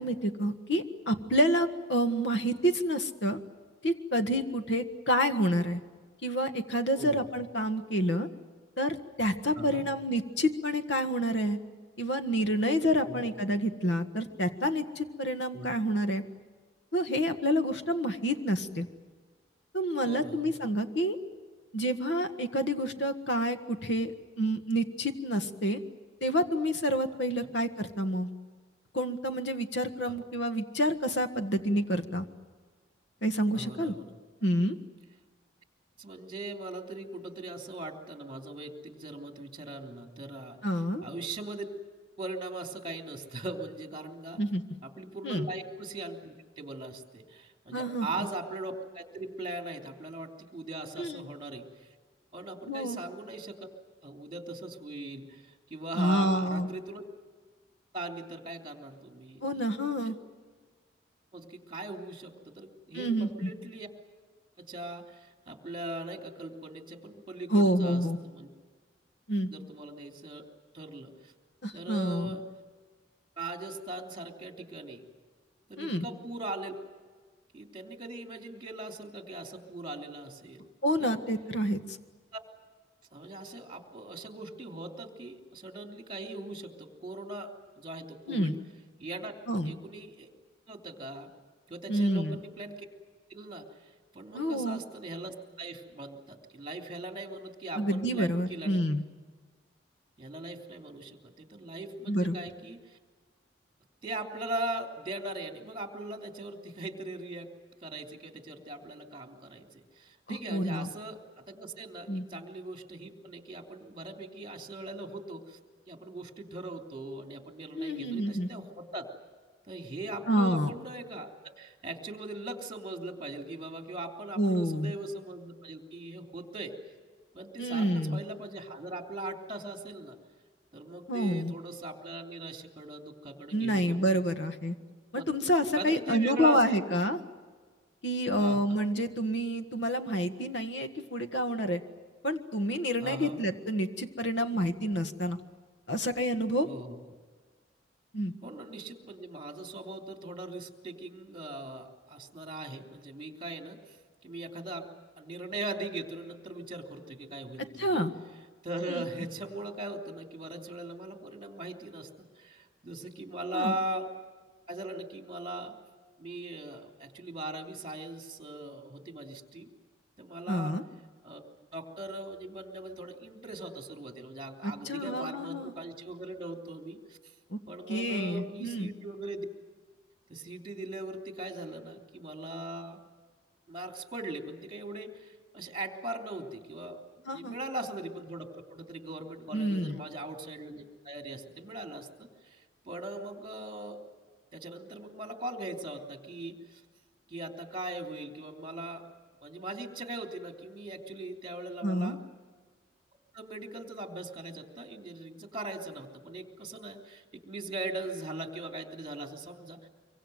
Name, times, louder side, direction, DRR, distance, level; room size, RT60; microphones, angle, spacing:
voice 1, 0.0-3.4 3.8-5.8 6.2-8.3 8.8-11.6 12.0-16.2 16.9-18.9 19.7-21.2 21.7-25.8 26.2-28.3 28.9-32.2 33.2-33.9 34.4-34.7 40.6-41.0 44.4-44.6 45.2-45.5 47.7-48.1 51.0-51.3 52.7-53.0 55.9-56.7 59.4-60.2 62.9-63.5 67.5-68.2 69.3-69.5 71.6-72.4 75.8-76.0 80.8-82.0 88.3-88.6 89.5-89.7 91.9-92.4 94.3-94.8 97.8-99.0 102.1-102.4 110.3-110.9 112.1-112.2 117.7-118.5 120.3-120.7 124.4-124.9 127.6-128.2 131.1-131.6 133.5-134.7 135.1-137.2 138.0-141.8 142.2-145.4 145.9-146.7 148.1-148.3 157.8-158.1 158.9-159.0 163.5-163.7 170.5-170.8 174.6-175.7 177.5-177.6 177.9-178.9 187.3-187.5 189.5-190.0 201.8-202.2, equal, 75° left, 8 dB, 1.7 m, -28 dB
voice 2, 9.5-9.9 13.0-13.3 15.5-15.7 20.0-20.6 30.0-30.2 33.5-34.1 36.0-41.7 42.2-44.4 44.8-51.9 52.3-53.7 54.0-57.0 57.9-59.6 59.9-60.1 61.3-63.9 64.6-68.5 69.5-70.4 70.7-71.3 71.7-72.4 73.4-75.0 75.7-76.8 77.5-80.6 81.0-81.2 83.1-88.5 89.0-89.3 89.6-90.3 90.7-91.3 91.7-92.9 93.3-98.8 100.2-103.0 104.0-107.5 107.8-115.6 115.9-119.1 119.7-126.7 127.3-130.2 130.7-134.2 135.1-135.3 135.7-136.8 138.4-138.8 143.0-143.4 146.6-147.0 148.4-154.0 154.2-154.9 155.2-158.0 158.6-164.1 164.7-165.7 166.2-169.7 170.2-170.7 171.2-171.4 171.7-177.3 177.7-179.5 180.3-183.0 183.7-194.0 194.5-196.8 197.3-199.1 199.4-202.2 203.3-209.9, right 2 dB, 30° right, 3 dB, 3.2 m, -40 dB
25.5 x 24.0 x 7.9 m, 1.5 s
head